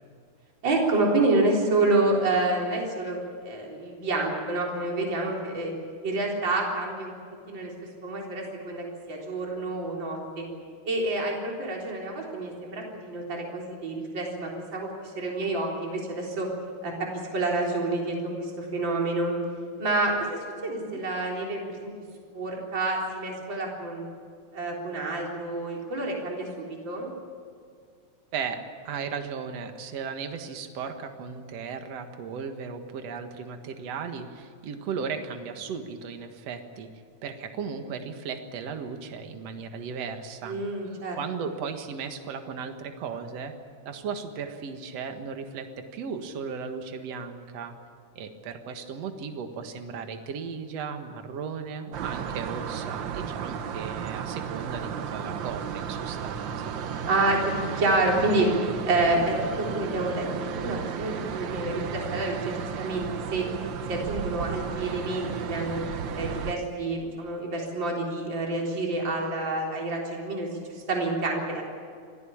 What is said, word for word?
Ecco, ma quindi non è solo ehm, non è solo, ehm, il bianco, no, che noi vediamo che, ehm, in realtà cambia un pochettino le sue sfumature a seconda che sia giorno o notte. E, ehm, hai proprio ragione, a volte mi è sembrato di notare quasi dei riflessi, ma pensavo fossero i miei occhi, invece adesso, ehm, capisco la ragione dietro questo fenomeno. Ma cosa succede se la neve, per esempio, sporca, si mescola con ehm, con altro? Il colore cambia subito? Beh, hai ragione, se la neve si sporca con terra, polvere oppure altri materiali, il colore cambia subito in effetti, perché comunque riflette la luce in maniera diversa. Mh, Quando certo. poi si mescola con altre cose, la sua superficie non riflette più solo la luce bianca e per questo motivo può sembrare grigia, marrone o anche rossa, diciamo che a seconda di cosa la copre in sostanza. Ah, è tutto chiaro, quindi, ehm, è tutto come abbiamo detto, no, come viene riflessa la luce, giustamente se si aggiungono altri elementi che hanno, ehm, diversi diciamo, diversi modi di, ehm, reagire al ai raggi luminosi, giustamente anche la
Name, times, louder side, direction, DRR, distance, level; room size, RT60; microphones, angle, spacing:
voice 1, 0.6-5.7 6.0-7.1 7.5-7.7 8.0-10.5 10.8-16.5 16.8-19.3 19.8-21.9 22.3-24.0 24.5-27.1 40.4-41.2 57.1-58.5 58.9-60.3 60.6-63.5 63.9-65.8 66.1-71.6, right 2 dB, 35° right, -1 dB, 4.4 m, -28 dB
voice 2, 28.3-36.9 37.2-40.6 41.2-43.5 43.9-47.7 48.2-56.8, right 6 dB, 60° right, 6 dB, 2.6 m, -36 dB
sound 1, 51.9-66.5, right 7 dB, 80° right, 1.0 m, -34 dB
26.5 x 17.0 x 8.7 m, 2.2 s
omnidirectional pair, 3.5 m